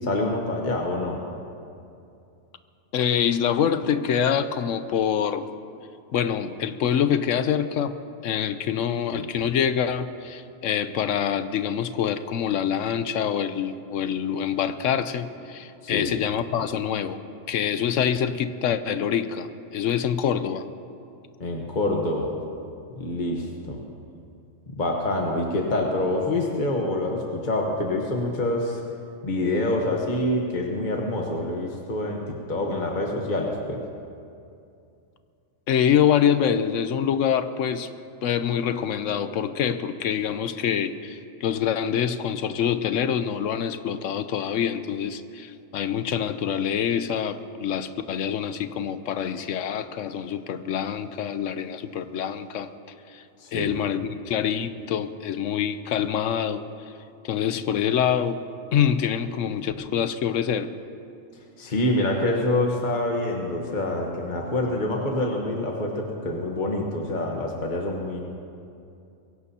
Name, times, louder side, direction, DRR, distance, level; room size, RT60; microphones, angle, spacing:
voice 1, 0.0-1.2 9.1-9.2 15.8-16.1 21.4-22.3 23.0-23.8 24.8-28.8 29.2-33.8 53.4-53.7 61.6-68.2, left 1 dB, 40° left, 0 dB, 1.2 m, -26 dB
voice 2, 2.9-5.4 6.1-7.9 8.2-17.2 17.5-19.5 19.7-20.6 35.7-37.9 38.2-52.7 53.1-53.2 53.5-56.6 57.2-58.4 58.7-60.7, left 8 dB, 75° left, 11 dB, 1.0 m, -25 dB
22.0 x 16.5 x 2.8 m, 2.5 s
omnidirectional pair, 1.3 m